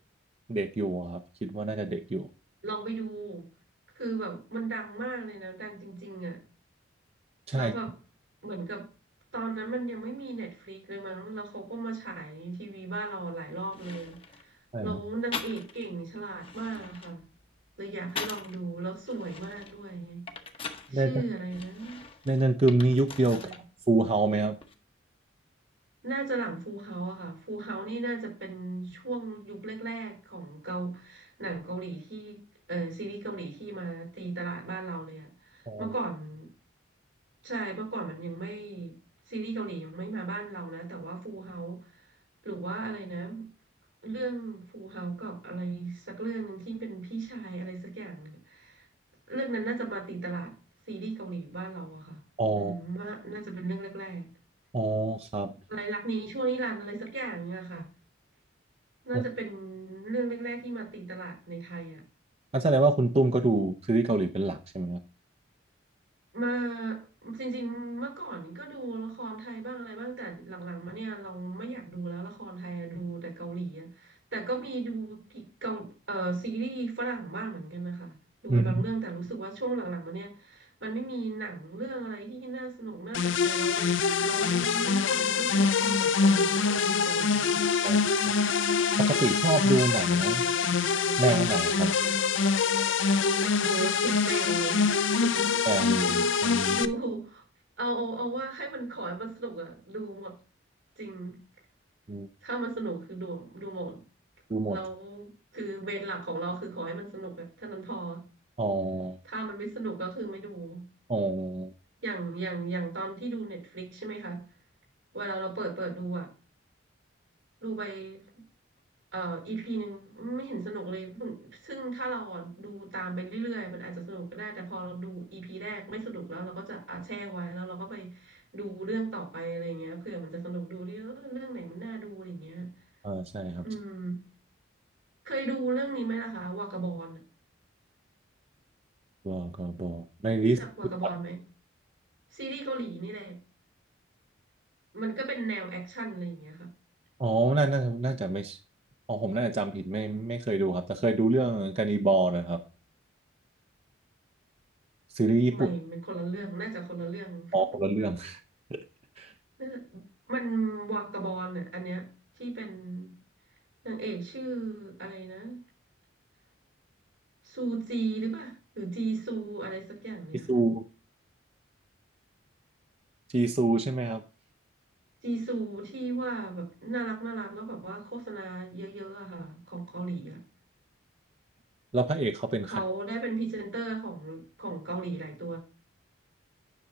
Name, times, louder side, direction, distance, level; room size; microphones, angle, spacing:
voice 1, 0.5-2.3 7.5-7.7 14.7-15.0 20.9-21.1 22.3-23.5 23.9-24.6 35.7-35.9 52.4-52.7 54.7-55.5 59.1-59.2 62.5-65.0 78.5-78.9 87.8-88.3 89.0-90.5 91.2-91.9 95.7-96.8 102.1-102.3 104.5-104.8 108.6-109.2 111.1-111.7 133.0-133.7 139.2-140.6 147.2-148.6 149.1-152.6 155.1-155.7 157.5-158.4 158.7-158.8 159.2-159.3 170.5-170.8 173.3-174.2 181.9-182.7, right 2 dB, 30° right, 0.5 m, -27 dB
voice 2, 2.6-3.5 3.9-6.4 7.5-7.9 8.4-8.9 9.3-17.3 17.8-20.3 20.9-22.0 23.3-23.5 26.0-36.5 37.4-39.0 39.3-41.9 42.4-43.5 44.0-48.9 49.3-50.6 50.9-52.2 52.6-54.3 55.7-57.9 59.0-62.1 66.3-78.2 78.4-87.6 93.6-95.5 95.8-95.9 96.4-97.4 97.8-100.4 101.0-101.4 102.4-104.0 104.7-108.3 109.2-110.9 112.0-114.5 115.1-116.3 117.6-118.2 119.1-132.7 133.6-134.2 135.2-137.2 140.4-141.4 142.3-143.4 144.9-146.7 155.5-157.5 159.6-162.1 162.4-163.1 163.8-165.6 167.4-170.5 175.2-180.4 182.6-185.6, right 3 dB, 90° right, 4.2 m, -36 dB
sound 1, 13.3-13.4 13.7-14.5 15.3-15.9 16.3-18.6 19.1-20.9 21.5-23.7 24.0-24.7, left 4 dB, 30° left, 0.8 m, -42 dB
sound 2, 83.1-96.9, left 5 dB, 80° left, 0.5 m, -25 dB
9.9 x 6.1 x 3.8 m
head